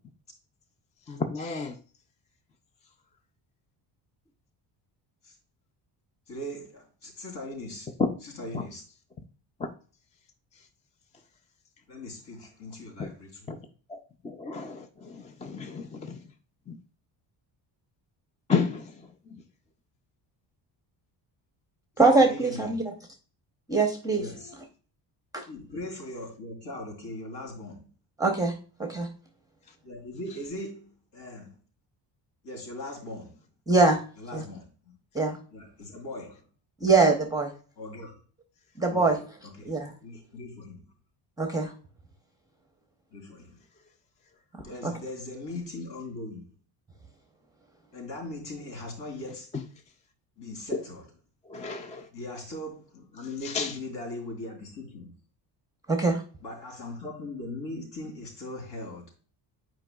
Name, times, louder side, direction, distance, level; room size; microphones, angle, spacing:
voice 1, 1.1-1.7 8.5-8.6 13.0-13.1 13.5-13.6 13.9-14.0 14.2-16.2 16.7-16.8 18.5-18.9 50.7-50.8 51.5-52.1 53.4-53.7, left 5 dB, 15° left, 0.3 m, -31 dB
voice 2, 6.3-7.9 8.2-8.8 11.9-13.5 22.0-22.7 24.1-24.5 25.5-27.9 29.8-31.5 32.4-33.4 34.2-35.0 35.5-36.5 37.8-38.2 38.8-39.1 39.4-39.7 40.0-40.9 43.1-43.6 44.6-46.5 47.9-49.5 50.4-51.1 52.1-55.1 56.4-59.1, left 2 dB, 65° left, 3.2 m, -40 dB
voice 3, 22.0-22.8 23.7-24.3 25.3-25.4 28.2-28.5 28.8-29.1 33.7-34.0 34.3-34.4 35.1-35.4 36.8-37.5 38.8-39.2 39.6-39.9 41.4-41.7 44.5-44.9 55.9-56.2, right 3 dB, 10° right, 0.7 m, -23 dB
8.9 x 5.0 x 2.3 m
cardioid pair, 175°, 46 cm